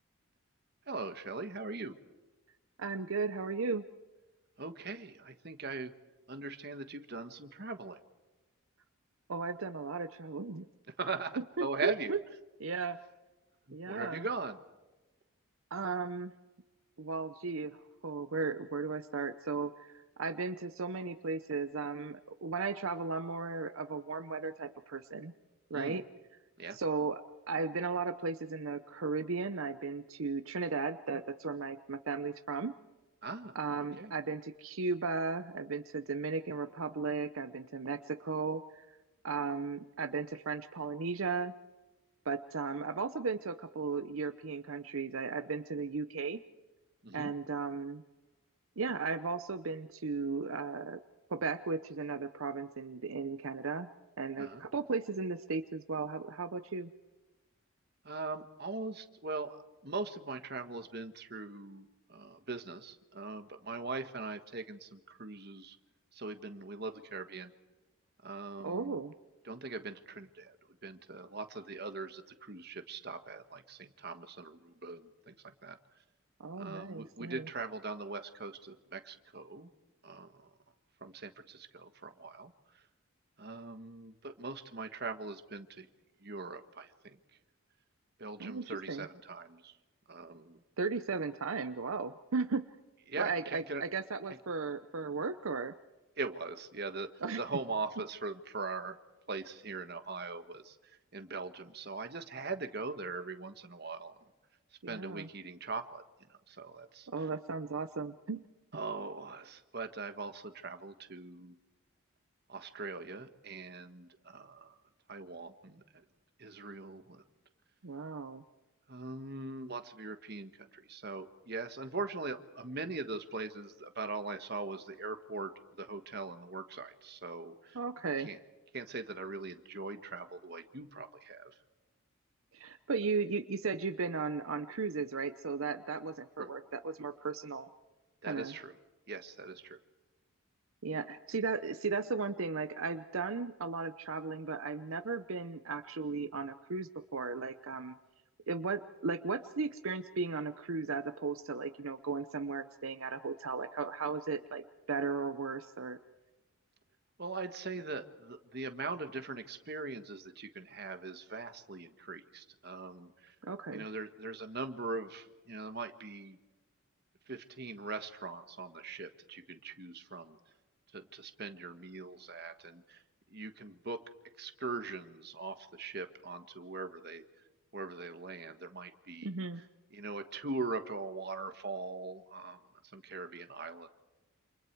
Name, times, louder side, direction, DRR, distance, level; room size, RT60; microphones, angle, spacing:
voice 1, 0.9-2.0 4.6-5.9 6.3-8.0 11.0-11.3 11.6-12.1 13.7-14.6 25.7-26.0 26.6-26.8 33.2-33.5 34.0-34.1 47.0-47.3 54.4-54.6 58.0-59.6 59.8-65.8 66.1-67.5 68.2-69.0 69.4-70.5 70.8-75.8 76.5-79.7 80.0-80.5 81.0-82.5 83.4-85.9 86.2-87.2 88.2-89.7 90.1-90.6 93.1-93.8 96.2-97.1 97.4-99.0 99.3-104.1 104.9-106.0 106.3-107.3 108.7-111.5 112.5-114.7 115.1-115.8 116.4-117.2 118.9-125.5 125.8-127.8 128.2-128.4 128.7-131.5 136.4-136.5 138.2-138.7 139.1-139.8 157.2-163.3 163.7-166.4 167.3-170.4 170.9-173.0 173.3-174.0 174.4-177.2 177.7-179.4 179.9-182.6 182.9-183.9, right 3 dB, 50° right, 8 dB, 1.5 m, -41 dB
voice 2, 2.8-3.8 9.3-10.6 11.4-12.2 12.6-13.0 13.7-14.3 15.7-16.3 17.0-25.3 25.7-26.0 26.7-32.7 33.5-38.9 39.2-41.5 42.3-46.4 47.1-48.0 48.8-51.0 51.3-53.9 54.2-56.9 68.6-69.1 76.4-77.5 88.4-89.1 90.8-92.7 93.2-95.7 97.2-97.4 104.8-105.3 107.1-108.4 117.8-118.4 127.7-128.3 132.5-137.7 138.2-138.5 140.8-147.9 148.5-156.0 163.4-163.8 179.2-179.6, right 4 dB, 80° right, 9 dB, 0.8 m, -36 dB
29.0 x 27.5 x 4.7 m, 1.1 s
head